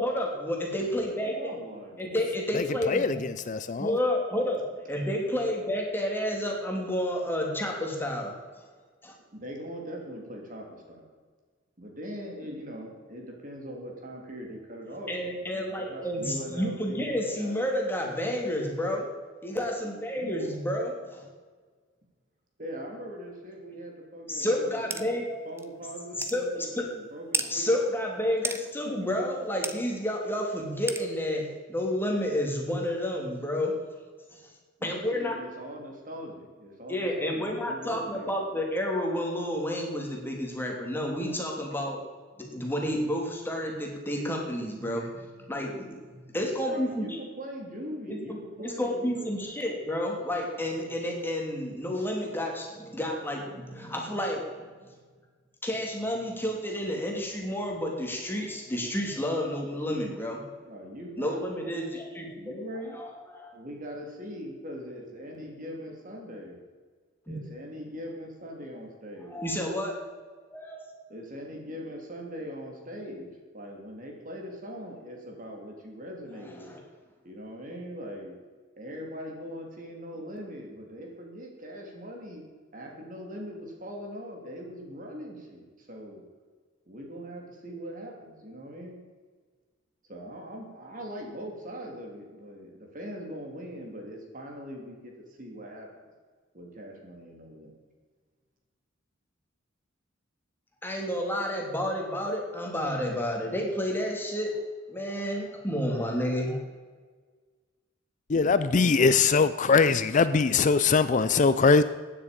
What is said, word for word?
hold up. Well, if they play back, if they if they, they play, can play it against us, huh? Hold up, hold up. If they play back that ass up, I'm going uh, chopper style. They gonna definitely play chopper style, but then it, you know it depends on what time period they cut it off. And and like and you forget, C Murder got bangers, bro. He got some bangers, bro. Yeah, I remember this shit. We had the fucking Silk got bangers. Silk, Silk, Silk got bangers too, bro. Like these y'all y'all forgetting that No Limit is one of them, bro. And we're not. It's all nostalgic. It's all yeah, nostalgic. And we're not talking about the era when Lil Wayne was the biggest rapper. No, we talking about th- when they both started the, they companies, bro. Like it's gonna be some it's, it's gonna be some shit, bro. Like and and and No Limit got got like I feel like Cash Money killed it in the industry more, but the streets the streets love No Limit, bro. Uh, you, No Limit is the streets. We gotta see because it's any given Sunday. It's any given Sunday on stage. You said what? It's any given Sunday on stage. Like when they play the song, it's about what you resonate with. You know what I mean? Like everybody going to No Limit, but they forget Cash Money. After No Limit was falling off, they was running shit. So we're gonna have to see what happens. You know what I mean? So I, I'm I like both sides of it, but the fans gonna win. But it's finally we get to see what happens with Cash Money and No Limit. I ain't gonna lie, that bought it, bought it. I'm about it, about it. They play that shit, man. Come on, my nigga. Yeah, that beat is so crazy. That beat is so simple and so crazy.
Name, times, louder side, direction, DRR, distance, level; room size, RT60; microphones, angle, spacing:
voice 1, 0.0-1.6 2.0-3.2 3.8-8.6 9.0-9.1 15.1-19.1 19.4-21.3 24.3-25.4 26.3-26.9 27.5-33.8 34.8-35.4 36.9-42.0 42.4-47.2 48.1-48.2 48.6-54.9 55.6-60.5 61.2-62.6 62.9-63.5 67.3-67.4 69.3-70.0 70.5-70.9 76.6-76.8 100.8-104.6 104.9-106.6, left 1 dB, 10° left, 0 dB, 2.7 m, -30 dB
voice 2, 1.2-2.4 5.4-5.5 9.3-11.1 11.8-17.6 20.1-20.6 22.6-25.1 25.4-27.7 29.2-29.3 34.8-38.6 46.4-49.6 60.5-61.4 62.4-63.0 63.5-66.6 67.3-69.4 71.1-76.7 77.2-78.4 78.8-82.4 82.7-86.2 86.9-88.9 90.1-96.0 96.5-97.7 108.4-108.7, equal, 45° right, 1 dB, 3.3 m, -41 dB
voice 3, 2.5-4.0 108.3-111.8, left 4 dB, 40° left, 13 dB, 0.5 m, -22 dB
sound 1, 24.9-25.0 25.6-25.7 26.2-26.4 27.3-27.5 28.4-28.6 29.6-29.8 30.9-31.0, right 3 dB, 15° right, 0.8 m, -30 dB
15.5 x 10.0 x 5.3 m, 1.5 s
head